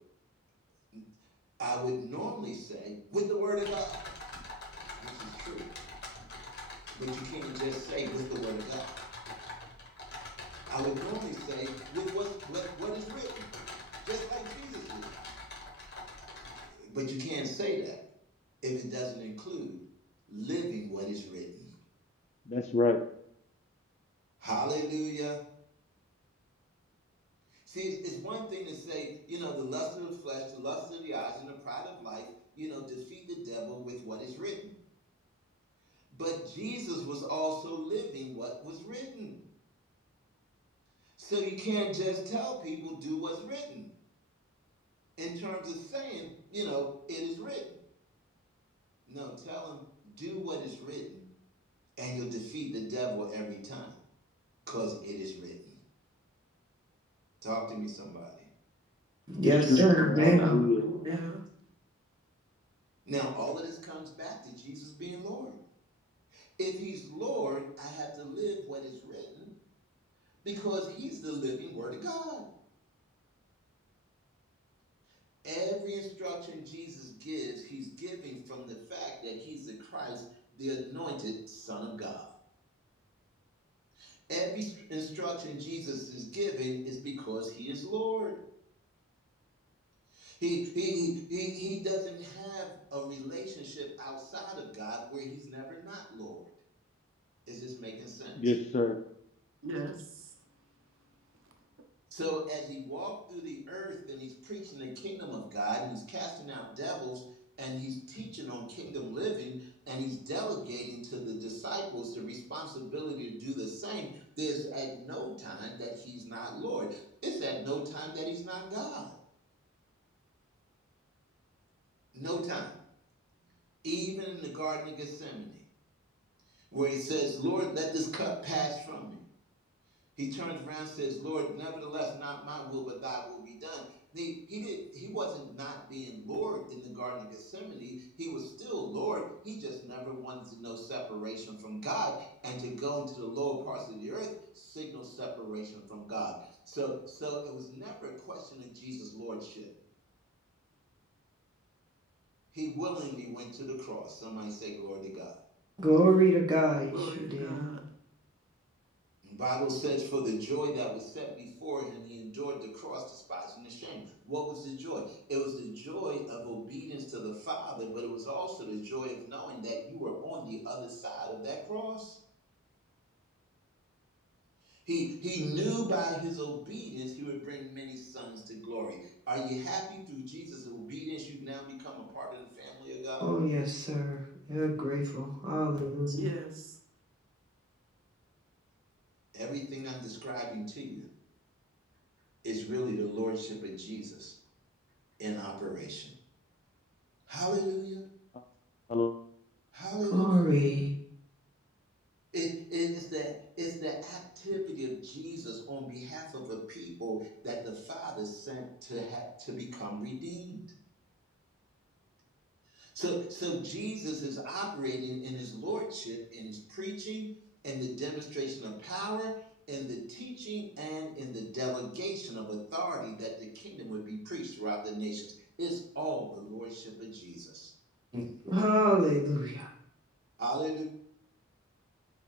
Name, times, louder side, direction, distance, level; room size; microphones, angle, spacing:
voice 1, 1.6-4.0 5.0-5.6 6.9-8.9 10.7-13.5 14.0-15.1 16.4-18.0 18.6-19.8 20.3-21.7 24.4-25.4 27.7-32.3 32.5-34.7 36.1-39.4 41.2-43.8 45.2-47.6 49.1-51.2 52.0-53.9 54.7-55.7 57.4-58.5 63.1-65.6 66.3-69.5 70.4-72.5 75.4-80.2 80.5-82.3 84.0-88.3 90.1-96.4 97.5-98.3 102.1-107.2 107.6-119.2 122.1-122.7 123.8-125.6 126.7-129.2 130.2-133.8 134.1-144.3 144.5-146.3 146.7-149.7 152.5-155.3 159.2-172.2 174.7-183.3 189.3-191.1 192.4-194.3 195.2-196.1 197.3-198.0 199.7-200.5 202.3-210.6 212.7-217.3 217.6-219.3 219.7-225.3 225.6-227.7 230.4-230.8, right 1 dB, 50° right, 1.8 m, -37 dB
sound 1, 3.5-16.7, left 2 dB, 50° left, 1.3 m, -45 dB
voice 2, 22.5-23.0 59.4-60.8 98.4-99.0 198.9-199.1, left 3 dB, 30° left, 0.4 m, -28 dB
voice 3, 59.3-60.6 61.0-61.2 155.8-157.0 157.3-157.5 183.2-184.2 184.5-186.3 200.1-200.9 228.1-229.7, right 1 dB, 20° right, 1.0 m, -26 dB
voice 4, 60.4-61.5 99.6-100.3 156.9-157.8 186.2-186.7, right 2 dB, 80° right, 0.8 m, -38 dB
8.0 x 2.8 x 4.8 m
head